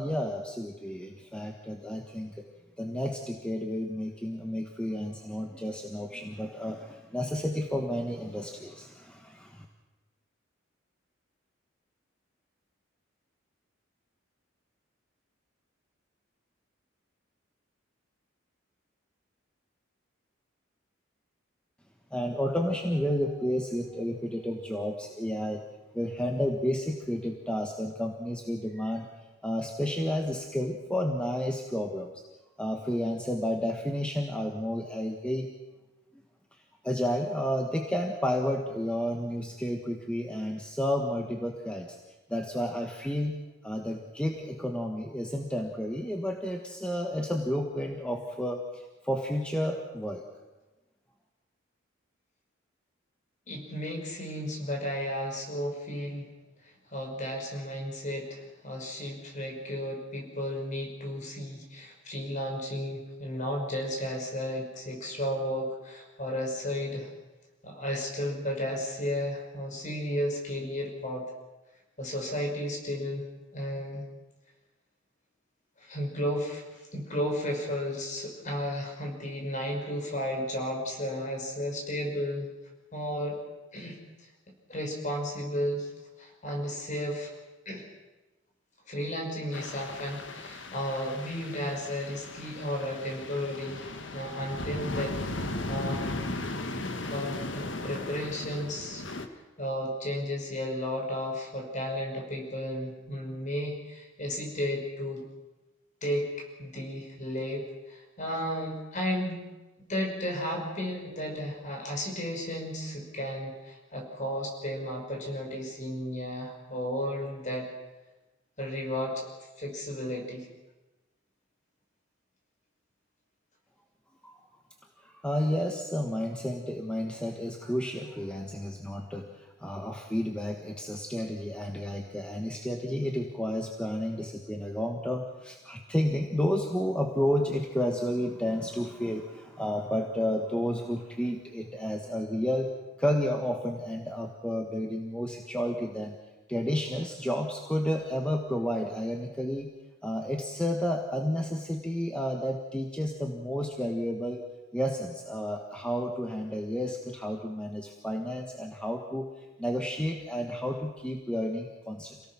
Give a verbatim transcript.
Yeah, absolutely. In fact, I think the next decade will making make freelance not just an option but a necessity for many industries. And automation will replace re- repetitive jobs. A I will handle basic creative tasks, and companies will demand uh, specialized skill for nice problems. Uh, freelancer, by definition, are more agile. agile. Uh, they can pivot, learn new skill quickly, and serve multiple clients. That's why I feel uh, the gig economy isn't temporary, but it's uh, it's a blueprint of uh, for future work. It makes sense, but I also feel uh, that's a mindset uh, shift required. People need to see freelancing not just as a ex- extra work or a side uh, hustle, but as a, a serious career path. The society still um, glorif- glorifies uh, the nine to five jobs uh, as a stable or responsible and safe. Freelancing is often uh, viewed as a risky or a temporary uh, until that um, uh, preparations uh, changes. A lot of uh, talent people may hesitate to take the leap, um, and that happen that uh, hesitations can uh, cost them opportunities in a world that rewards flexibility. Uh, yes, uh, mindset mindset is crucial. Freelancing is not uh, a feedback; it's a strategy, and like uh, any strategy, it requires planning, discipline, and long-term thinking. Those who approach it casually tends to fail, uh, but uh, those who treat it as a real career often end up uh, building more security than traditional jobs could uh, ever provide. Ironically, uh, it's uh, the unnecessity uh, that teaches the most valuable lessons, uh, how to handle risk, how to manage finance, and how to negotiate, and how to keep learning constantly.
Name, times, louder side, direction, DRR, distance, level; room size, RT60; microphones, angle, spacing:
voice 1, 0.0-2.4 2.8-9.6 22.1-25.6 25.9-29.1 29.4-32.1 32.6-35.5 36.8-42.0 42.3-43.3 43.6-50.2 124.2-124.4 125.0-129.3 129.6-142.7 143.0-146.1 146.5-149.7 150.0-154.5 154.7-159.3 159.6-162.2, equal, 5° left, 2 dB, 1.5 m, -31 dB
voice 2, 53.5-56.3 56.6-67.1 67.6-71.3 72.0-73.3 73.5-74.0 75.8-76.6 76.9-82.5 82.9-83.4 83.7-84.3 84.7-85.9 86.2-87.3 87.7-87.8 88.9-95.2 95.7-96.1 97.1-99.1 99.6-105.2 106.0-106.3 106.6-109.4 109.8-117.7 118.6-119.3 119.6-120.5, equal, 40° left, 2 dB, 5.4 m, -33 dB
Waves On Pebble Beach, 89.5-99.3, left 2 dB, 65° left, 1.7 m, -37 dB
27.5 x 18.0 x 6.2 m, 1.1 s
head